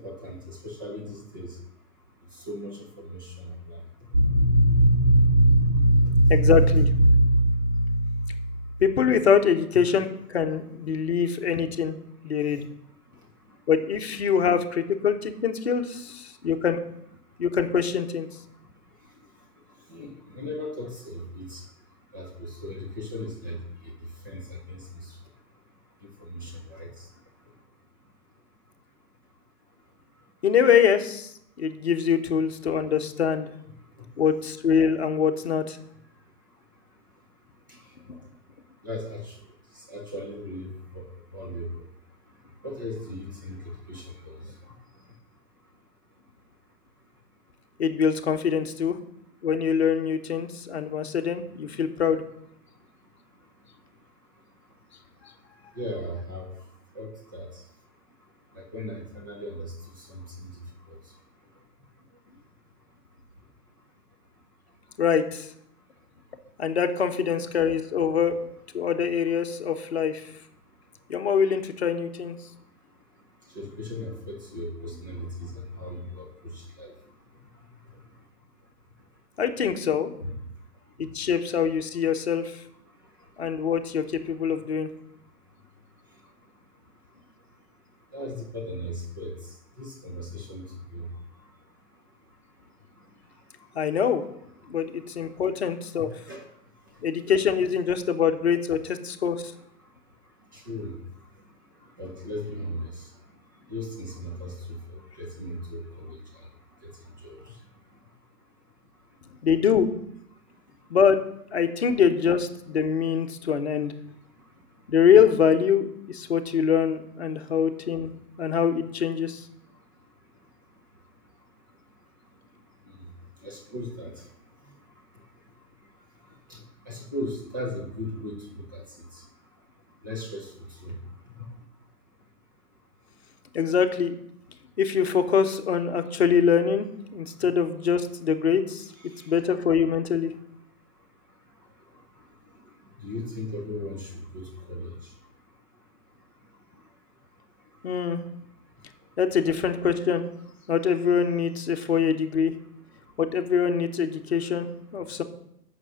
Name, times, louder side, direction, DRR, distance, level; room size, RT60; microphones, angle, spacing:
voice 1, 0.0-1.5 2.5-3.8 6.3-6.4 19.9-21.6 22.1-23.6 23.8-23.9 24.2-24.4 24.7-24.8 26.3-26.9 38.8-39.4 39.9-41.0 41.3-41.7 42.6-43.6 43.9-44.5 55.8-56.5 56.9-57.5 58.6-59.7 60.0-60.5 73.5-76.3 76.5-76.9 80.2-80.3 88.1-89.3 89.8-90.6 90.9-91.1 96.0-96.5 100.5-100.9 102.0-102.9 103.7-104.5 104.9-106.2 107.2-107.4 123.4-124.1 126.5-126.6 126.9-128.8 129.1-129.2 130.0-130.5 130.8-131.0 139.0-139.3 143.0-144.9, left 1 dB, 15° right, 1 dB, 0.7 m, -37 dB
sound 1, 4.1-8.8, right 1 dB, 75° right, 4.6 m, -19 dB
voice 2, 6.3-6.9 8.8-12.0 12.2-12.7 13.7-16.8 17.4-18.3 30.4-31.3 31.6-33.5 34.2-35.8 38.1-38.2 47.8-49.0 49.4-52.2 65.0-65.5 66.6-70.3 71.1-72.4 79.4-80.1 81.0-82.6 83.4-84.9 93.7-94.2 94.7-96.1 97.0-99.5 109.4-109.9 110.9-111.2 111.5-113.9 114.9-118.1 118.4-119.5 133.5-134.1 134.8-138.9 139.3-140.3 147.8-148.2 149.2-150.2 150.7-152.5 153.2-155.2, left 7 dB, 40° left, 6 dB, 1.0 m, -24 dB
8.1 x 6.2 x 7.4 m, 0.73 s
hypercardioid pair, 170°, 49 cm